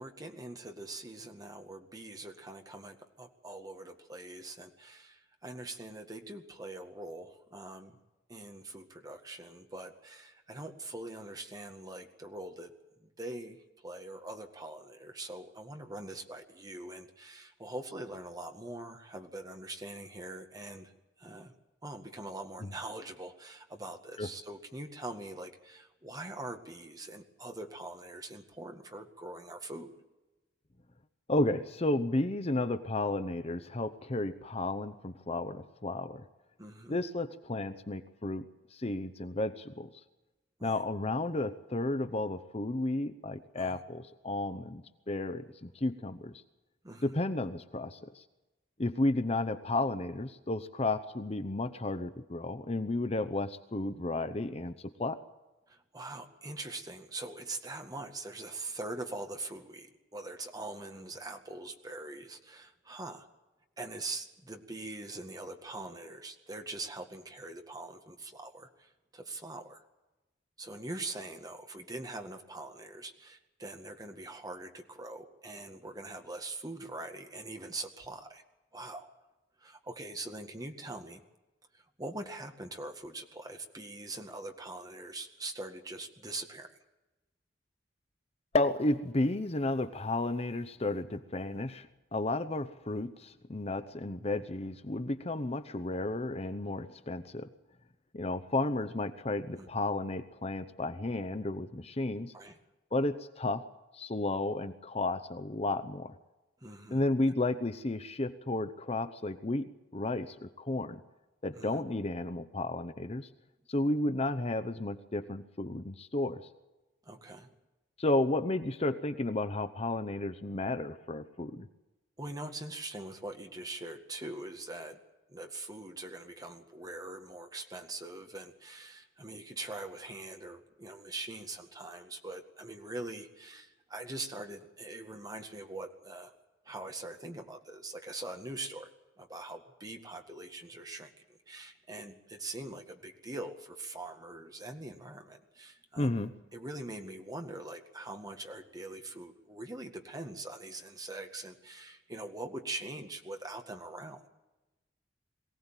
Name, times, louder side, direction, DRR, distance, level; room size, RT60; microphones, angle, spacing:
voice 1, 0.0-8.0 8.3-12.7 13.0-20.9 21.2-21.5 21.8-29.9 36.6-37.0 40.6-40.8 43.6-43.8 46.8-47.2 55.7-63.3 63.8-69.8 70.6-78.4 78.7-79.1 79.6-81.2 81.7-86.7 99.6-99.7 102.3-102.6 106.6-107.1 111.6-111.8 117.0-117.5 122.2-125.0 125.3-136.3 136.7-138.9 139.2-146.1 146.5-154.2, right 2 dB, 20° right, 5 dB, 2.0 m, -43 dB
voice 2, 31.3-36.2 36.9-38.5 38.7-39.9 40.6-46.3 47.0-48.2 48.8-55.2 88.5-91.9 92.1-97.5 98.1-102.3 102.9-103.6 103.9-106.2 106.9-111.0 111.4-113.3 113.7-116.4 118.0-121.7 146.0-146.3, left 2 dB, 35° left, 11 dB, 0.8 m, -32 dB
22.5 x 17.0 x 9.1 m, 1.1 s
head